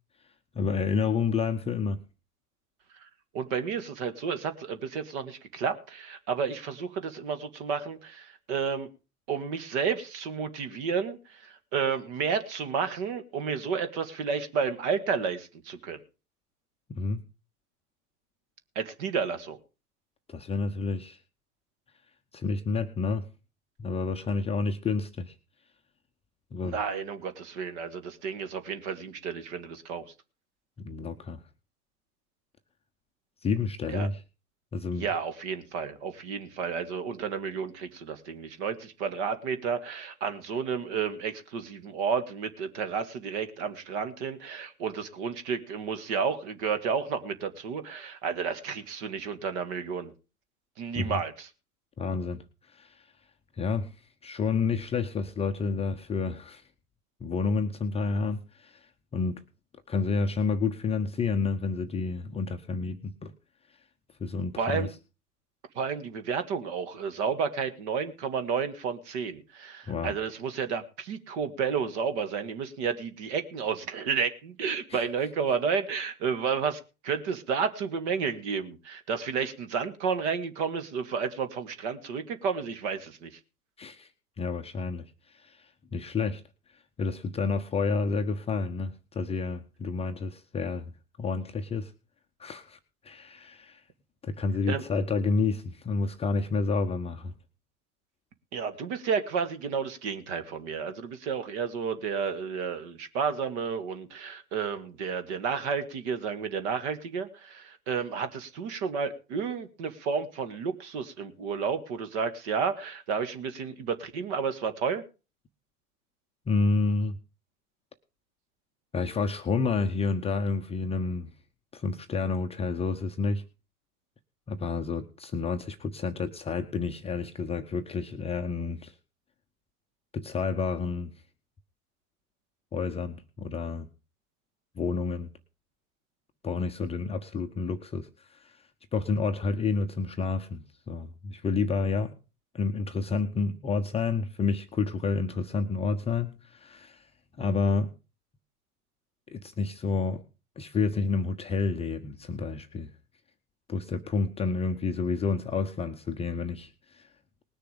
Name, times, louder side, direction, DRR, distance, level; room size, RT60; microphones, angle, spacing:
voice 1, 0.5-2.0 16.9-17.2 20.3-21.2 22.3-23.3 23.8-25.3 26.5-26.8 30.8-31.4 33.4-34.2 34.7-35.1 51.0-51.2 52.0-52.4 52.7-53.0 53.6-53.9 54.2-56.6 57.2-58.8 59.1-59.4 59.9-63.3 64.2-64.9 69.9-70.1 74.9-75.0 83.8-84.1 84.4-85.0 85.4-86.4 87.0-90.9 91.2-91.9 92.4-92.8 93.0-93.8 94.2-97.3 116.5-117.2 118.9-121.3 121.7-123.4 124.5-128.9 130.1-131.1 132.7-133.9 134.8-135.3 136.4-138.5 138.9-142.1 142.5-147.0 147.4-147.9 149.3-150.2 150.6-152.9 153.7-157.1, left 4 dB, 15° left, 5 dB, 0.7 m, -29 dB
voice 2, 3.3-8.9 9.3-16.0 18.8-19.6 26.6-30.0 33.9-34.1 34.9-50.1 50.8-51.5 64.6-64.9 65.8-83.4 94.7-94.8 98.5-115.0, right 6 dB, 45° right, 10 dB, 2.0 m, -31 dB
19.5 x 6.7 x 5.1 m, 0.32 s
figure-of-eight pair, 95°, 46 cm